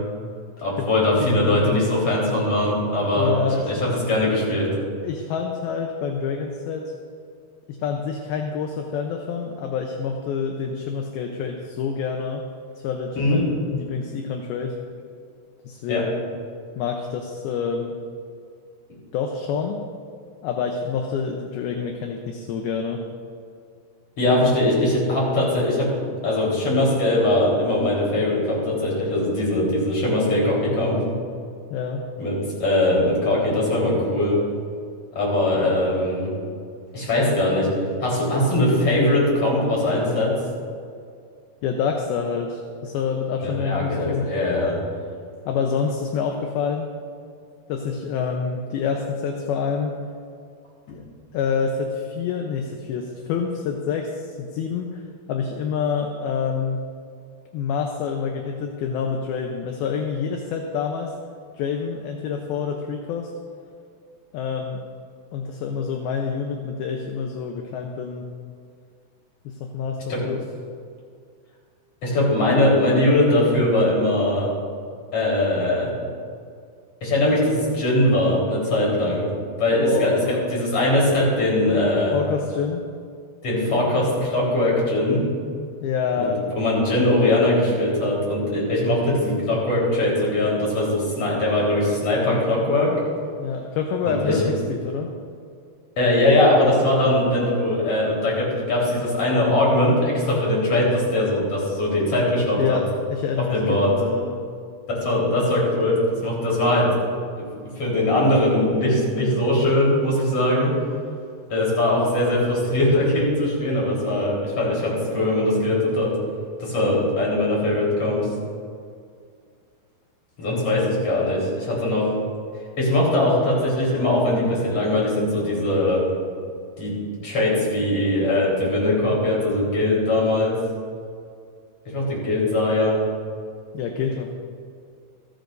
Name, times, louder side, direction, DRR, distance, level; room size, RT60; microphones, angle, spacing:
voice 1, 0.6-3.3 3.7-4.7 13.2-13.4 15.9-16.0 24.2-31.0 32.2-34.4 35.1-36.3 36.9-37.7 38.0-40.3 43.4-44.8 70.1-70.2 72.0-74.5 75.1-75.9 77.0-79.3 79.6-82.2 83.4-85.2 86.2-92.9 94.1-94.4 96.0-102.8 103.5-103.9 105.0-106.9 107.7-110.7 111.5-116.1 116.6-118.3 120.4-122.1 122.8-126.0 126.8-127.0 127.2-130.6 131.9-132.9, left 1 dB, 35° left, -5 dB, 4.8 m, -21 dB
voice 2, 1.2-1.8 3.1-3.7 5.0-6.9 7.7-12.4 12.8-14.7 15.6-16.4 16.8-17.9 19.1-19.8 20.4-23.0 31.7-32.0 41.6-44.2 45.5-46.9 47.7-49.9 50.9-51.1 51.3-55.0 55.3-56.8 57.5-61.1 61.6-63.3 64.3-64.8 65.3-68.2 69.6-70.4 79.8-80.4 82.1-82.9 85.8-86.4 93.4-95.1 102.6-104.4 133.7-134.3, left 6 dB, 75° left, 2 dB, 2.6 m, -27 dB
28.0 x 10.0 x 2.7 m, 2.2 s
omnidirectional pair, 4.7 m